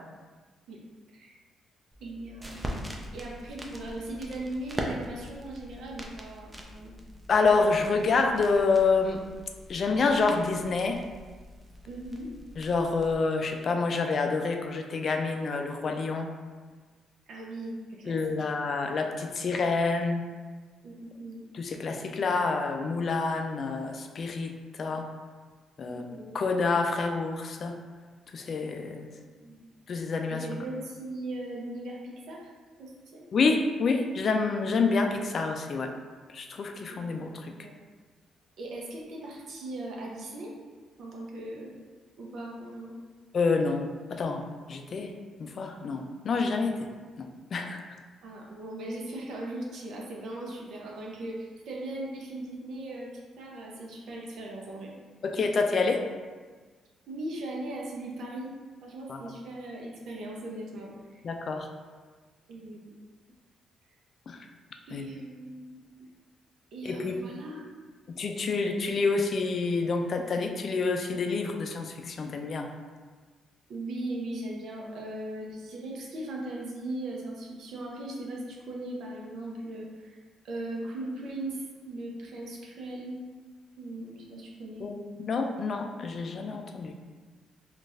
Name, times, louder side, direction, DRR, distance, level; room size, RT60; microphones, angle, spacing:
sound 1, 1.9-13.2, equal, 15° right, 0.5 m, -42 dB
voice 1, 2.0-7.0 11.9-12.3 17.3-18.5 20.8-21.5 25.8-26.4 29.1-29.7 30.3-32.5 32.8-33.2 36.9-37.2 37.5-37.8 38.6-40.6 41.0-41.7 42.2-42.9 48.2-54.9 57.1-58.5 58.8-61.2 62.5-62.9 64.9-66.1 66.7-67.8 73.7-80.2 80.4-83.2 83.8-84.9, right 1 dB, 70° right, -2 dB, 0.6 m, -39 dB
voice 2, 7.3-9.2 9.7-11.0 12.6-16.3 18.1-20.2 21.5-25.1 25.8-27.7 28.3-29.1 29.9-30.4 33.3-35.9 36.3-37.5 43.3-44.4 44.7-45.1 45.4-46.9 47.2-47.8 55.2-56.0 59.1-59.2 61.2-61.7 64.3-64.5 64.9-65.1 66.8-67.2 68.1-72.7 84.8-86.9, left 4 dB, 50° left, 4 dB, 0.4 m, -28 dB
3.9 x 2.4 x 2.5 m, 1.4 s
cardioid pair, 90°, 0 cm